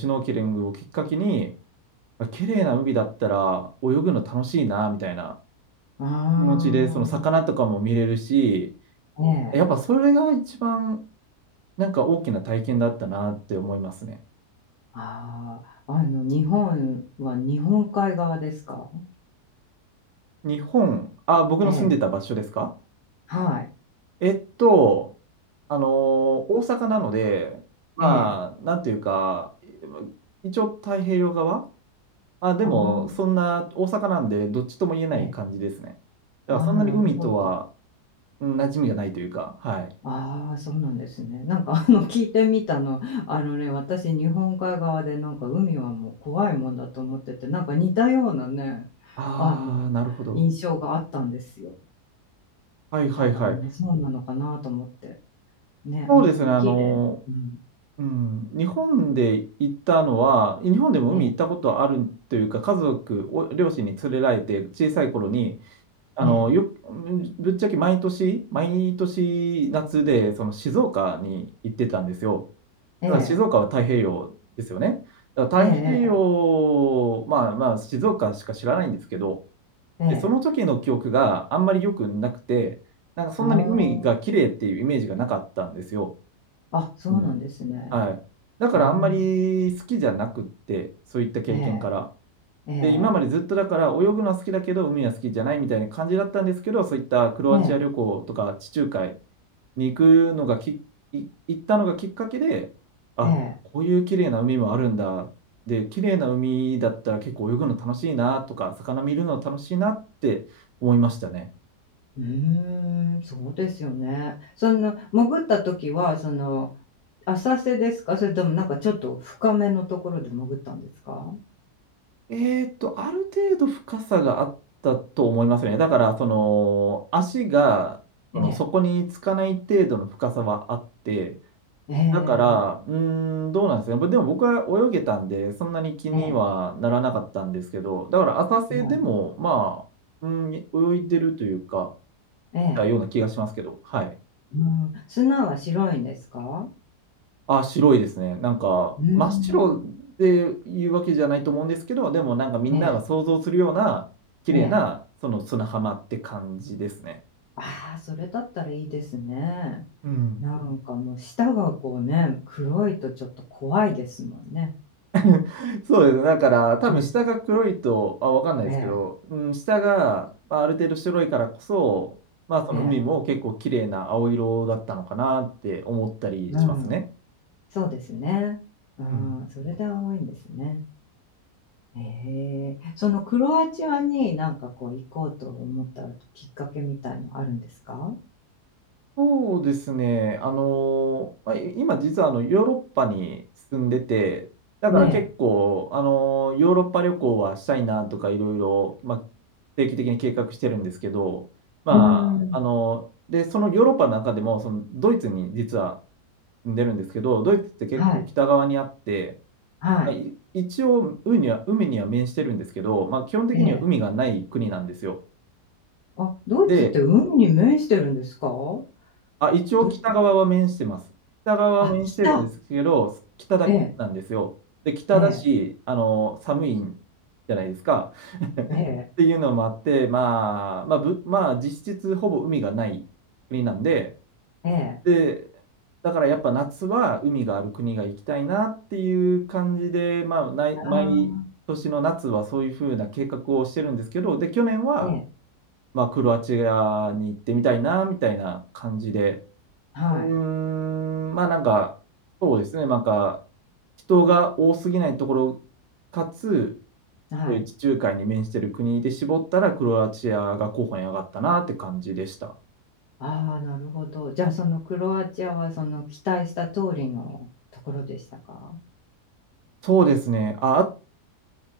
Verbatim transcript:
シュノーケリングをきっかけに綺麗な海だったら泳ぐの楽しいなみたいな気持ちで、そのあ魚とかも見れるし、あ、ええ。やっぱそれが一番なんか大きな体験だったなって思いますね。ああ、あの、日本は日本海側ですか？日本、あ、僕の住んでええ。た場所ですか？はい。えっと、あの、大阪なので、ええ。まあ、なんていうか、一応太平洋側あ、であも、そあ、んな大阪なんで、どっちとも言えなええ。い感じですね。だからそああ、なるんなに海とほど。は、うん、馴染みがないというか、はい。ああ、そうなんですね。なんかあの聞いてみたの、あのね、私日本海側でなんか海はもう怖いもんだと思ってて、なんか似たようなね、あああ、の、なるほど。印象があったんですよ。はいはいはい。だからね、そうなのかなと思って。ね、そうですね、あ綺麗の、うん。うん、日本で行ったのは、日本でも海行っええ、たことあるというか、家族を両親に連れられて、小さい頃に、あの、ええ、よぶっちゃけ毎年毎年夏で、その静岡に行ってたんですよ。だから静ええ、岡は太平洋ですよね。だかええら太平ええ、洋、まあまあ、静岡しか知らないんですけど、で、そええ。の時の記憶があんまり良くなくて、なんかそあんなに海があ。綺麗っていうイメージがなかったんですよ。あ、そうん。うなんですね。はい。だからあんまああ、り好きじゃなくって、そういった経験かえら。え、えで、今までえ、ずっとだから泳ぐのは好きだけど、海は好きじゃないみたいな感じだったんですけど、そういったクロアチアええ、旅行とか地中海に行くのがきい行ったのがきっかけで、あ、ええ。こういう綺麗な海もあるんだ。で、綺麗な海だったら結構泳ぐの楽しいなとか、魚見るの楽しいなって思いましたね。うーん、そうですよね。その潜った時は、その、浅瀬ですか？それともなんかちょっと深めのところで潜ったんですか？えっと、ある程度深さがあったと思いますね。だから、その、足が、その、ええ、底につかない程度の深さはあって、えだかえ、ら、うーん、どうなんですかね。でも僕は泳げたんで、そんなに気にええ、はならなかったんですけど、だから浅瀬ではい。も、まあ、うん、泳いでるというか、ええ、たような気がしますけど、はい。うん、砂は白いんですか？あ、白いですね。なんか、うー真っん、白っていうわけじゃないと思うんですけど、でもなんかみんながええ、想像するような綺ええ。麗な、その砂浜って感じですね。ああ、それだったらいいですね。うん。なんかもう舌がこうね、黒いとちょっと怖いですもんね。そうですね、だから多分下が黒いと、あ、わかんないですけええ、ど、うん、下が、まあ、ある程度白いからこそ、まあ、その海ええ、も結構綺麗な青色だったのかなって思ったりしますうん、ね。そうですね。ううん。ん、それで青いんですね。へえ。そのクロアチアになんかこう行こうと思ったきっかけみたいのあるんですか？そうですね。あの、まあ、い今実はあのヨーロッパに住んでて、だから結ね構あの、ヨーロッパ旅行はしたいなとかいろいろ、まあ、定期的に計画してるんですけど、え。うーまあ、あん。の、で、そのヨーロッパの中でも、そのドイツに実は住んでるんですけど、ドイツって結構はい。北側にあって、まあ、はい。い一応海には海には面してるんですけど、まあ、基本的にはええ。海がない国なんですよ。あ、ドイツってで海に面してるんですか？あ、一応ど北側は面してます。北側はあ、面してるんで北。すけど、北だけええ、なんですよ。で、北だええ、し、あの、寒いんじゃないですか。ええ、っていうのもあって、まあ、まあ、ぶまあ、実質ほぼ海がない国なんで、ええ。で、だからやっぱ夏は海がある国が行きたいなっていう感じで、まあ、ないあ毎あ、年の夏はそういう風な計画をしてるんですけど、で、去年は、ええ、まあ、クロアチアに行ってみたいなみたいな感じで、うーはい。ん、まあ、なんか、そうですね、なんか、人が多すぎないところ、かつ、そういうはい。地中海に面してる国で絞ったら、クロアチアが候補に上がったなって感じでした。ああ、なるほど。じゃあ、そのクロアチアはその期待した通りのところでしたか？そうですね。あ、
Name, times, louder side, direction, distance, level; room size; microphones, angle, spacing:
voice 1, 0.0-1.5 2.2-5.3 6.4-8.7 9.5-11.0 11.8-14.1 20.4-22.7 24.2-25.1 25.7-27.6 28.0-30.1 30.4-31.7 32.4-35.9 36.5-37.6 38.4-39.9 49.2-50.4 52.9-53.6 56.1-57.2 58.0-65.5 66.2-72.4 73.1-74.3 74.7-75.0 75.4-79.4 80.2-82.7 83.2-86.1 87.1-87.4 87.9-88.2 88.6-90.9 91.1-92.1 92.8-99.1 99.8-100.8 101.1-102.7 103.2-103.3 103.7-105.3 105.7-110.0 110.2-110.4 110.8-111.5 122.3-124.5 124.8-128.0 128.3-130.8 131.1-131.4 132.1-139.8 140.2-141.9 142.8-144.1 147.5-149.9 150.2-154.0 154.5-157.2 160.0-160.4 165.1-172.1 172.5-177.0 179.1-179.4 189.2-193.4 193.7-194.5 194.8-199.2 199.8-201.4 201.9-202.2 202.5-206.0 206.6-208.0 208.4-209.3 210.1-210.3 210.5-215.2 216.7-216.9 219.4-221.0 221.5-222.5 222.7-223.1 223.5-223.7 224.0-224.5 224.9-226.9 227.5-228.8 229.2-233.0 233.5-234.1 235.1-235.4 236.0-241.3 241.7-245.1 245.9-249.4 250.1-251.9 252.4-253.4 254.1-255.6 256.1-256.7 257.5-262.5 269.8-270.8, right 5 dB, 85° right, 1.4 m, -23 dB
voice 2, 6.0-7.2 9.2-9.6 14.9-19.0 21.6-21.9 23.3-23.7 28.0-28.3 32.6-33.1 35.1-35.3 36.5-37.5 40.0-49.9 50.3-51.7 53.2-55.1 55.8-57.0 57.3-57.5 61.1-61.3 66.2-66.5 73.0-73.4 75.6-76.1 80.0-80.3 83.4-84.1 86.7-88.0 88.7-89.2 91.5-91.9 92.7-93.1 97.5-97.7 103.2-103.5 112.2-116.7 117.3-121.4 128.3-128.6 131.9-132.6 136.1-136.4 138.7-138.9 142.5-142.8 144.5-146.7 149.0-149.8 152.7-152.9 154.5-154.8 157.6-159.8 160.4-164.7 166.9-167.1 168.6-169.0 172.7-172.9 176.5-177.0 177.7-178.6 179.0-180.8 181.9-188.2 194.9-195.2 201.9-202.6 208.0-208.3 209.8-210.1 213.5-213.8 216.2-218.8 219.8-219.9 221.8-221.9 222.2-222.4 223.7-223.9 225.1-225.4 228.7-229.0 234.6-235.0 240.8-241.5 245.0-245.2 249.9-250.3 257.3-257.6 263.2-267.5 267.9-268.8, left 5 dB, 90° left, 1.8 m, -25 dB
5.0 x 4.4 x 4.9 m
omnidirectional pair, 1.7 m